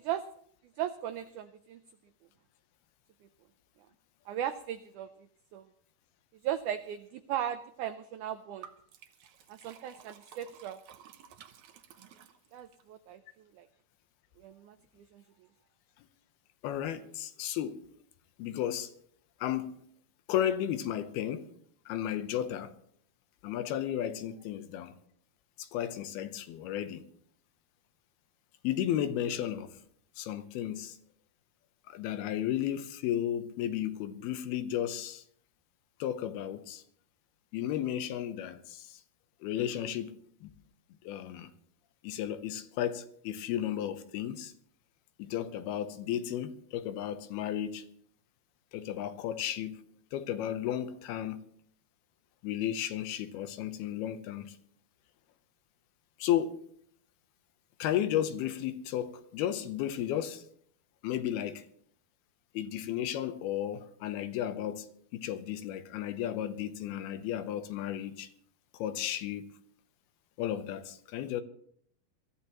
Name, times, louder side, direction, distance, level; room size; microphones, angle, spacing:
voice 1, 0.8-1.8 4.3-5.1 5.5-5.7 6.4-8.7 9.5-10.8 12.5-13.2 13.6-13.7 14.4-15.2, right 11 dB, 85° right, 1.7 m, -37 dB
Liquid, 8.6-12.8, right 9 dB, 70° right, 1.8 m, -54 dB
voice 2, 16.6-17.8 18.4-18.9 19.4-19.8 20.3-21.5 21.9-22.7 23.4-24.9 25.6-27.0 28.6-29.7 30.2-31.0 31.9-35.2 36.0-36.8 37.5-39.0 39.4-40.5 41.0-41.5 42.0-44.5 45.2-47.8 48.7-49.8 50.1-51.4 52.4-54.6 56.2-56.6 57.8-60.4 61.0-61.6 62.5-64.9 65.1-68.3 68.7-69.5 70.4-71.4, left 11 dB, 90° left, 2.9 m, -33 dB
23.0 x 14.0 x 3.1 m
omnidirectional pair, 4.4 m